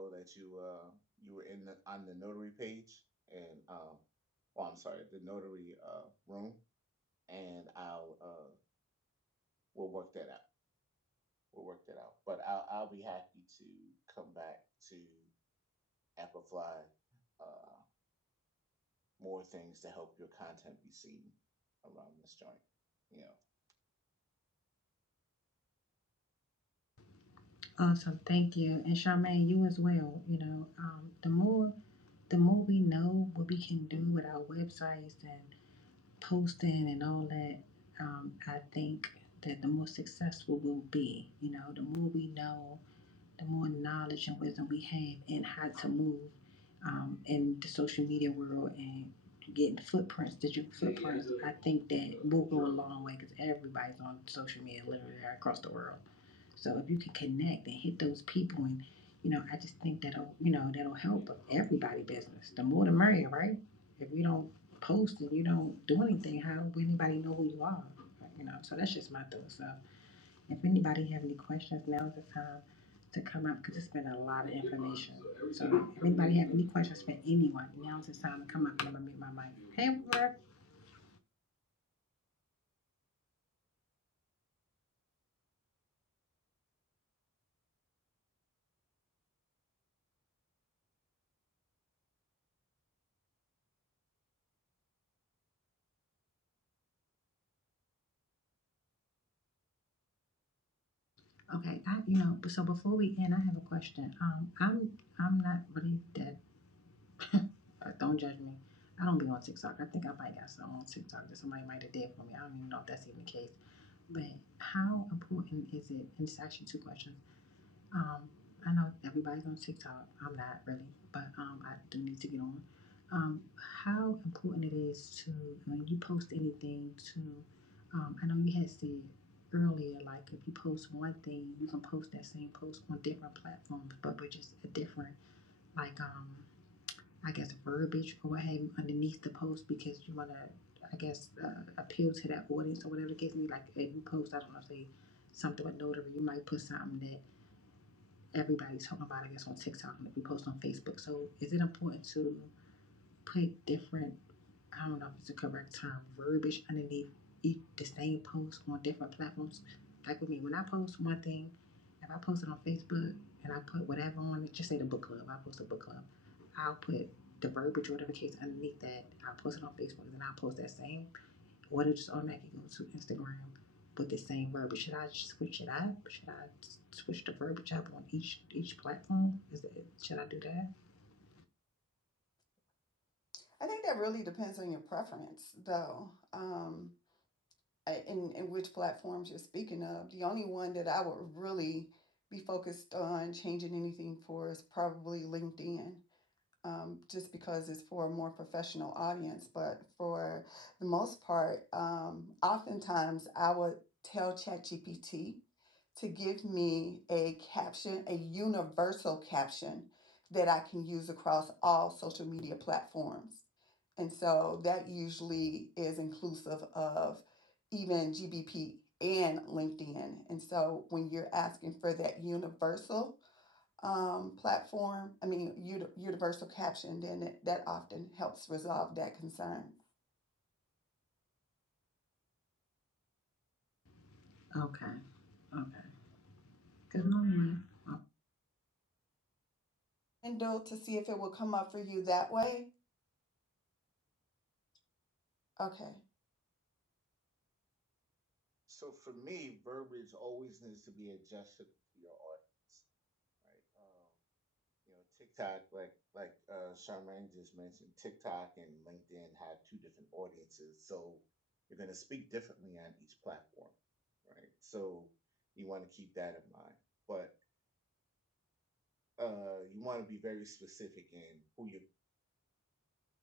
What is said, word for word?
that you uh, you were in the, on the notary page and um, well, I'm sorry, the notary uh, room, and I'll uh, we'll work that out. We'll work that out. But I'll I'll be happy to come back to Applefly. Uh, more things to help your content be seen around this joint, you know. Awesome, thank you. And Charmaine, you as well. You know, um, the more the more we know what we can do with our websites and posting and all that, um, I think that the more successful we'll be. You know, the more we know, the more knowledge and wisdom we have in how to move um, in the social media world and getting footprints, digital footprints. I think that we'll go a long way because everybody's on social media literally across the world. So if you can connect and hit those people, and you know, I just think that'll, you know, that'll help everybody business. The more the merrier, right? If we don't post and you don't do anything, how will anybody know who you are? You know, so that's just my thought. So if anybody have any questions, now's the time to come up because it's been a lot of information. So if anybody have any questions for anyone, now's the time to come up and I'm gonna mute my mic. Hey, everyone. Okay, I, you know, so before we end, I have a question. Um, I'm I'm not really that. Don't judge me. I don't be on TikTok. I think I might got something on TikTok that somebody might have did for me. I don't even know if that's even the case. But how important is it? And it's actually two questions. Um, I know everybody's on TikTok. I'm not really, but um, I do need to get on. Um, how important it is to when you post anything to. Um, I know you had said earlier, like if you post one thing, you can post that same post on different platforms, but with just a different, like, um, I guess, verbiage or what have you underneath the post because you want to, I guess, uh, appeal to that audience or whatever the case may be. Like if you post, I don't know, say something with notary, you might put something that everybody's talking about, I guess, on TikTok, and if you post on Facebook. So is it important to put different, I don't know if it's a correct term, verbiage underneath each the same post on different platforms? Like with me, when I post one thing, if I post it on Facebook and I put whatever on it, just say the book club, I post a book club, I'll put the verbiage or whatever case underneath that. I'll post it on Facebook and then I'll post that same, or it'll just automatically go to Instagram with the same verbiage. Should I just switch it up? Should I switch the verbiage up on each each platform? Is it, should I do that? I think that really depends on your preference, though. Um, in, in which platforms you're speaking of. The only one that I would really be focused on changing anything for is probably LinkedIn, um, just because it's for a more professional audience. But for the most part, um, oftentimes I would tell ChatGPT to give me a caption, a universal caption that I can use across all social media platforms. And so that usually is inclusive of even G B P and LinkedIn. And so when you're asking for that universal um, platform, I mean, uni- universal caption, then it, that often helps resolve that concern. Okay, okay. Because normally, oh, Window to see if it will come up for you that way. Okay. So for me, verbiage always needs to be adjusted for your audience, right? Um, you know, TikTok, like like uh, Charmaine just mentioned, TikTok and LinkedIn have two different audiences, so you're going to speak differently on each platform, right? So you want to keep that in mind, but uh, you want to be very specific in who you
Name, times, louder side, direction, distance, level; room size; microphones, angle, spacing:
voice 1, 0.0-3.0 3.3-4.0 4.6-6.5 7.3-8.6 9.8-10.4 11.5-15.3 16.2-16.9 17.4-17.8 19.2-21.3 21.8-22.6 23.1-23.4 237.0-237.1 248.7-251.6 252.0-252.4 252.7-252.8 253.5-254.1 254.9-261.2 261.7-263.7 264.3-265.1 265.6-266.7 267.1-267.3 269.2-271.8, right 2 dB, 15° right, 1.7 m, -49 dB
voice 2, 27.7-35.8 36.2-37.6 37.9-46.3 46.8-49.1 49.4-63.6 64.0-72.6 73.1-80.4 80.7-81.0 101.5-106.4 107.2-107.5 107.8-108.6 109.0-117.2 117.9-129.1 129.5-135.4 135.7-136.4 136.9-137.0 137.2-144.9 145.3-147.2 147.5-147.6 148.3-152.5 153.3-154.2 154.7-157.1 157.4-161.5 162.0-171.3 171.7-173.6 173.9-180.7 234.5-235.1 235.5-236.0 236.9-238.0, left 2 dB, 65° left, 1.0 m, -37 dB
voice 3, 183.6-186.9 187.9-191.8 192.3-196.0 196.6-203.8 204.0-205.3 206.0-209.8 210.3-213.3 214.0-217.2 217.7-218.7 219.0-223.1 223.8-229.7 240.2-242.6 245.6-246.0, left 2 dB, 20° left, 1.6 m, -38 dB
17.0 x 6.0 x 2.2 m
head